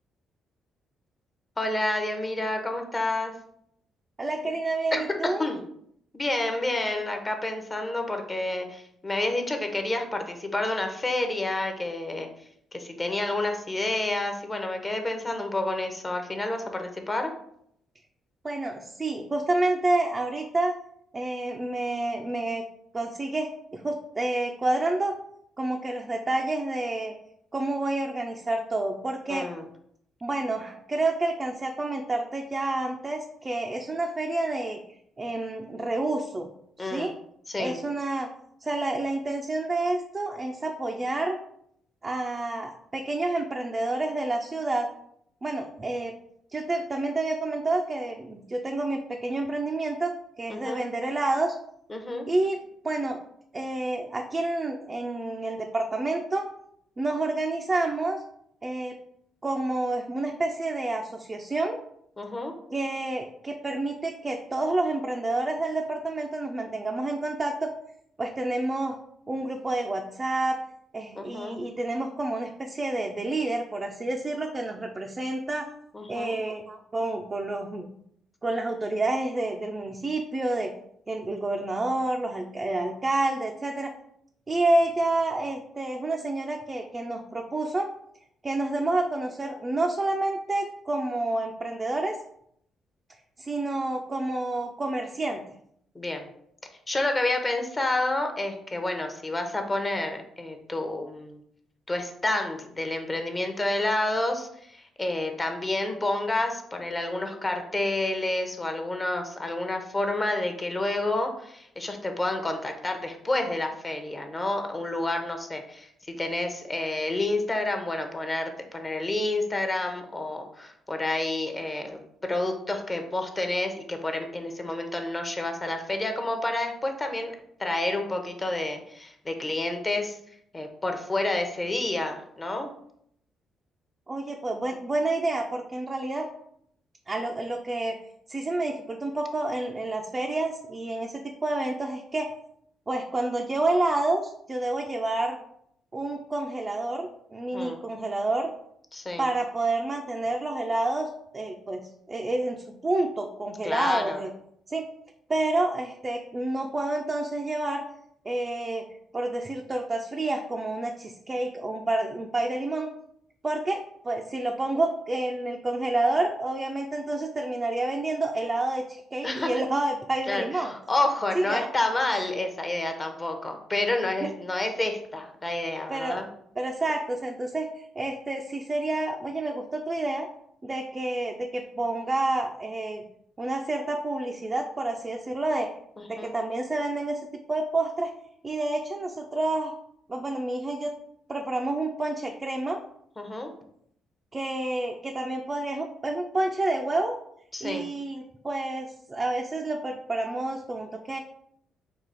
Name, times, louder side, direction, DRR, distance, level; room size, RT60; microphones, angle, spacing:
voice 1, 1.6-3.3 4.9-5.6 6.1-12.3 12.7-17.3 29.3-29.6 36.8-37.1 37.5-37.8 50.5-50.8 51.9-52.3 62.2-62.5 71.1-71.6 75.9-76.3 95.9-96.3 96.9-101.4 101.9-115.9 116.2-127.3 127.6-130.2 130.5-132.7 147.5-147.8 148.9-149.3 153.6-154.2 169.2-169.5 170.3-176.3 186.0-186.3 193.2-193.5 197.5-197.9, left 2 dB, 25° left, 4 dB, 0.8 m, -29 dB
voice 2, 4.2-5.5 18.4-20.8 21.1-22.6 22.9-25.1 25.6-27.1 27.5-29.5 30.2-34.8 35.2-36.5 36.8-37.1 37.6-38.3 38.6-41.4 42.0-44.9 45.4-46.1 46.5-51.5 52.3-52.6 52.8-53.2 53.5-56.5 57.0-58.2 58.6-59.0 59.4-61.8 62.7-67.7 68.2-69.0 69.3-70.6 70.9-75.7 76.1-77.9 78.4-80.7 81.1-83.9 84.5-87.9 88.4-92.2 93.4-95.4 134.1-136.3 137.1-138.0 138.3-142.3 142.9-145.4 145.9-148.5 149.2-154.3 154.7-154.9 155.3-157.8 158.2-158.9 159.1-162.9 163.4-170.7 171.3-171.7 174.2-174.3 175.9-176.2 176.6-180.3 180.6-183.0 183.4-185.7 186.1-187.2 187.5-188.1 188.4-189.7 190.1-190.9 191.3-192.8 194.3-197.1 197.6-201.2, right 2 dB, 25° right, 1 dB, 0.5 m, -29 dB
4.8 x 2.4 x 4.0 m, 0.70 s
cardioid pair, 90°, 0 cm